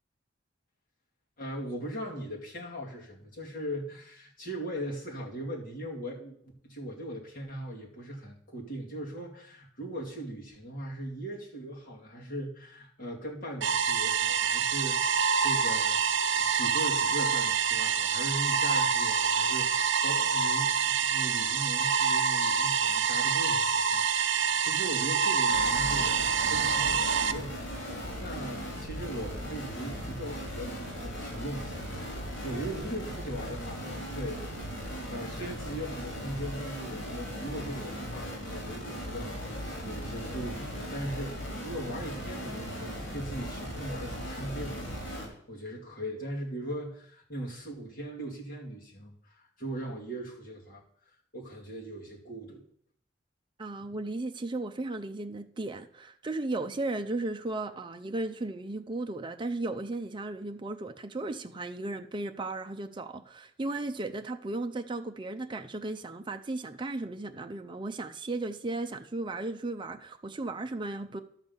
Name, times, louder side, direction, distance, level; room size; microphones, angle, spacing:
voice 1, 1.4-26.1 26.4-50.8 51.3-52.6, right 1 dB, 50° left, 2.4 m, -39 dB
sound 1, 13.6-27.3, right 6 dB, 80° right, 0.6 m, -26 dB
sound 2, 25.5-45.3, equal, 70° left, 3.3 m, -38 dB
voice 2, 53.6-71.2, right 2 dB, 25° right, 0.5 m, -35 dB
11.5 x 4.0 x 7.2 m
head